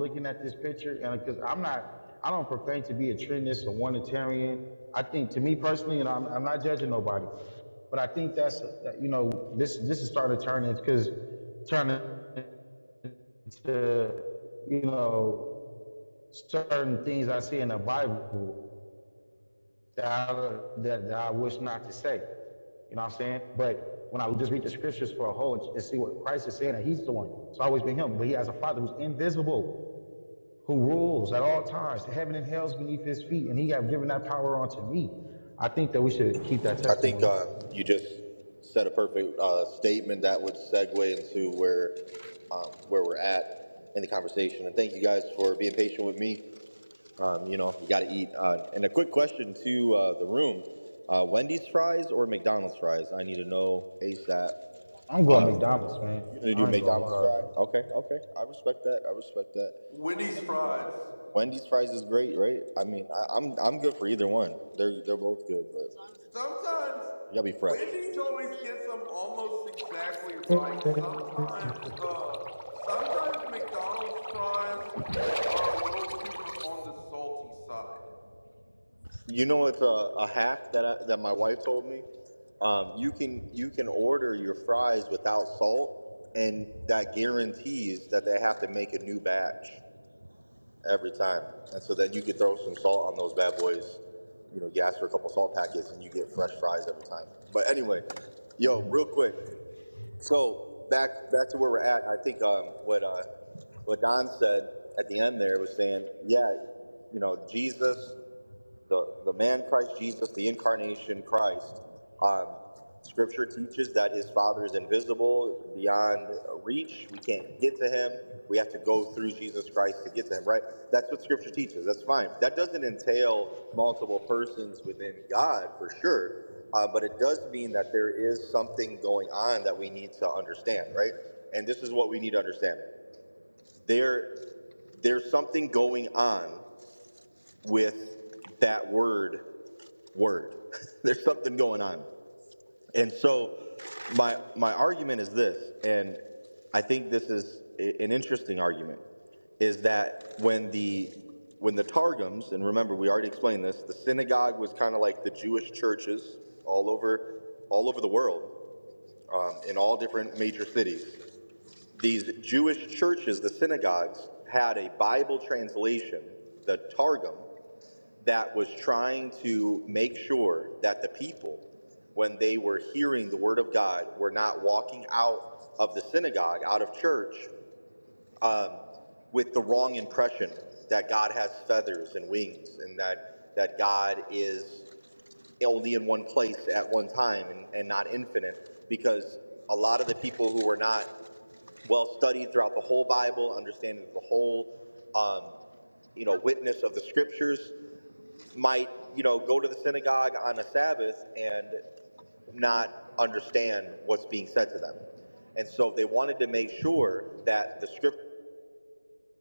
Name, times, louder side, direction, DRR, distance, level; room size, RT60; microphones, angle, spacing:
voice 1, 0.0-1.8 2.2-4.6 4.9-7.3 7.9-11.1 11.7-12.0 12.4-12.5 13.0-13.1 13.6-14.1 14.7-15.4 16.3-18.5 20.0-22.2 22.9-23.8 24.1-27.3 27.5-29.6 30.7-35.1 35.6-37.2 55.1-56.2 56.5-57.3 70.5-71.1 71.4-71.9 74.9-75.3 96.3-96.4 98.8-98.9 100.0-100.1, equal, 85° left, 11 dB, 1.2 m, -29 dB
voice 2, 36.3-38.1 38.7-43.4 43.9-46.4 47.2-50.6 51.1-54.5 55.3-55.5 56.3-59.7 61.3-66.1 67.3-67.8 79.3-82.0 82.6-85.9 86.3-89.8 90.8-93.9 94.5-94.9 95.2-98.3 98.6-99.3 100.2-100.6 100.9-103.3 103.5-104.7 105.0-106.6 107.1-108.1 108.9-111.8 112.2-112.6 113.2-118.2 118.5-120.6 120.9-123.5 123.7-126.3 126.7-131.1 131.5-132.8 133.9-134.3 135.0-136.6 137.6-137.9 138.6-139.4 140.1-142.0 142.9-143.5 143.8-145.6 145.8-146.2 146.7-147.5 147.8-149.0 149.6-150.1 150.4-151.1 151.6-156.3 156.6-157.2 157.7-158.5 159.3-161.2 162.0-166.2 166.7-167.4 168.3-171.6 172.2-175.4 175.8-177.5 178.4-178.8 179.3-180.5 180.9-183.2 183.6-184.8 185.6-188.6 188.9-189.2 189.7-191.1 191.8-194.6 195.1-195.5 196.2-197.7 198.3-198.9 199.1-201.8 202.5-202.9 203.2-204.9 205.5-208.1, right 1 dB, 45° right, 17 dB, 0.6 m, -28 dB
voice 3, 59.9-60.9 66.3-67.0 67.7-70.7 71.0-72.4 72.8-74.8 75.5-78.0, left 1 dB, 50° left, 3 dB, 3.1 m, -34 dB
sound 1, 69.7-76.7, equal, 75° right, 0.9 m, -35 dB
25.0 x 24.0 x 4.8 m, 2.7 s
figure-of-eight pair, 175°, 0 cm